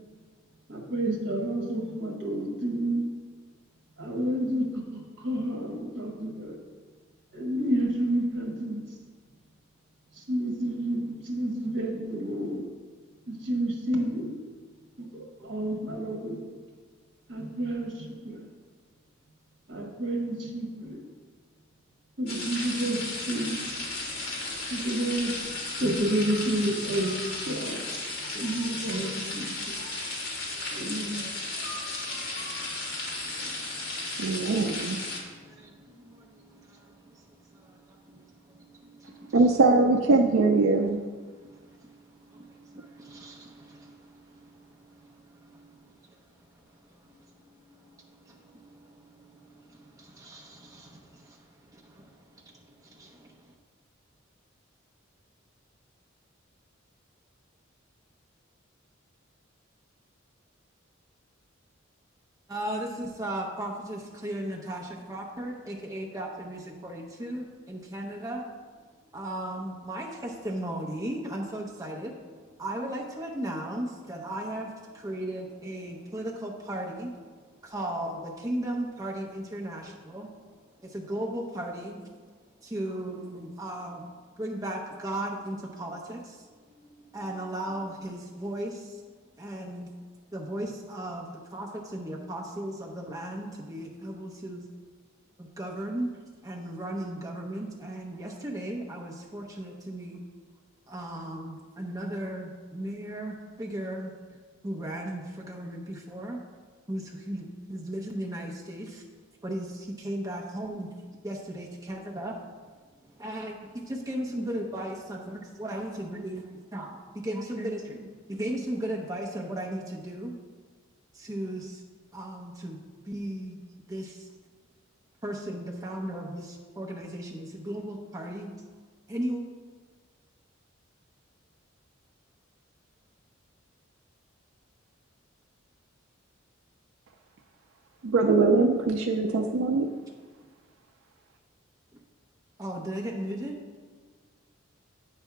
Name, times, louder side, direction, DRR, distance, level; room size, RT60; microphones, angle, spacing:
voice 1, 0.7-3.0 4.0-6.6 7.3-8.8 10.2-12.6 13.3-14.3 15.0-15.1 15.4-16.4 17.3-18.4 19.7-21.0 22.2-23.7 24.7-25.3 25.8-27.1 27.4-27.8 28.3-29.8 30.7-31.3, right 1 dB, 60° right, 0 dB, 1.4 m, -30 dB
sound 1, 22.3-35.2, left 2 dB, 50° left, 1.4 m, -34 dB
voice 2, 33.1-39.4 41.4-53.5 62.5-68.5 69.1-72.2 72.6-80.3 80.8-82.0 82.6-84.1 84.4-89.0 89.4-89.9 90.3-94.6 95.4-96.1 96.4-100.2 100.9-104.1 104.6-106.4 106.9-109.0 109.4-110.9 111.2-112.4 113.1-120.3 121.1-121.8 122.1-122.8 123.1-123.6 123.9-124.3 125.2-128.5 129.1-129.4 141.9-142.0 142.6-143.6, right 1 dB, 15° right, -2 dB, 0.7 m, -37 dB
voice 3, 34.2-35.0 39.3-41.0 138.0-139.9, right 3 dB, 75° right, 4 dB, 0.4 m, -22 dB
8.2 x 3.4 x 5.8 m, 1.5 s
head